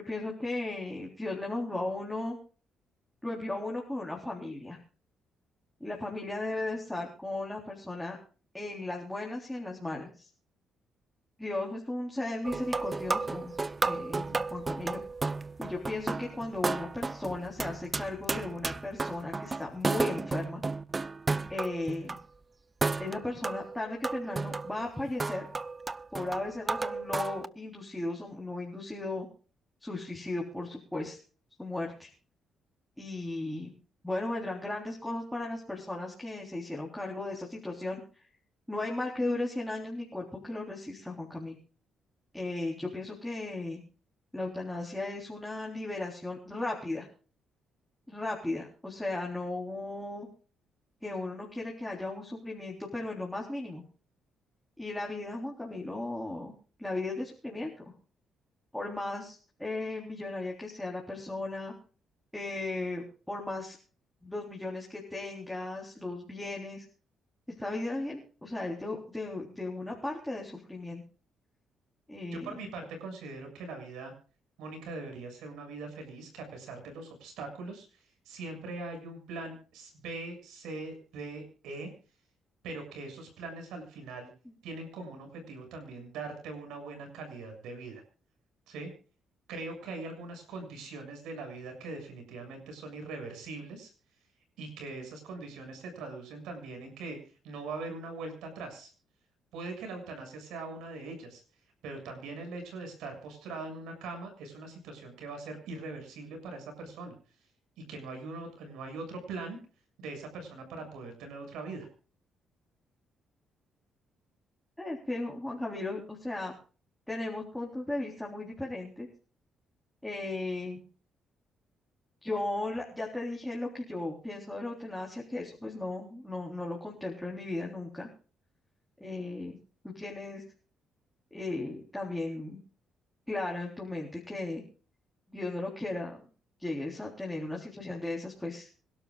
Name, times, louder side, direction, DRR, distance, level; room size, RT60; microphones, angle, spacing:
voice 1, 0.0-2.4 3.2-4.8 5.8-8.2 8.5-10.3 11.4-13.5 13.8-15.0 15.6-20.6 21.5-22.2 23.0-25.5 26.1-29.3 29.8-31.2 31.6-32.1 33.0-33.7 34.0-38.0 38.7-41.6 42.3-43.8 44.3-47.1 48.1-50.3 51.0-53.8 54.8-56.5 56.8-57.7 58.7-61.7 62.3-63.8 64.2-66.9 67.6-71.0 72.1-72.7 114.8-116.5 117.1-119.1 120.0-120.8 122.2-128.1 129.0-129.6 129.8-130.4 131.3-132.6 133.3-134.6 135.3-136.2 136.6-138.7, left 2 dB, 5° left, -2 dB, 3.7 m, -36 dB
sound 1, 12.4-22.2 22.8-27.5, right 3 dB, 25° right, 0.6 m, -33 dB
voice 2, 72.3-74.1 74.6-77.9 78.3-81.9 82.6-84.3 84.6-88.0 88.7-88.9 89.5-93.9 94.6-97.2 97.4-98.9 99.5-101.4 101.8-107.1 107.8-109.6 110.0-111.9, right 3 dB, 90° right, 5 dB, 7.0 m, -41 dB
26.0 x 12.0 x 2.4 m, 0.38 s
cardioid pair, 90°, 0 cm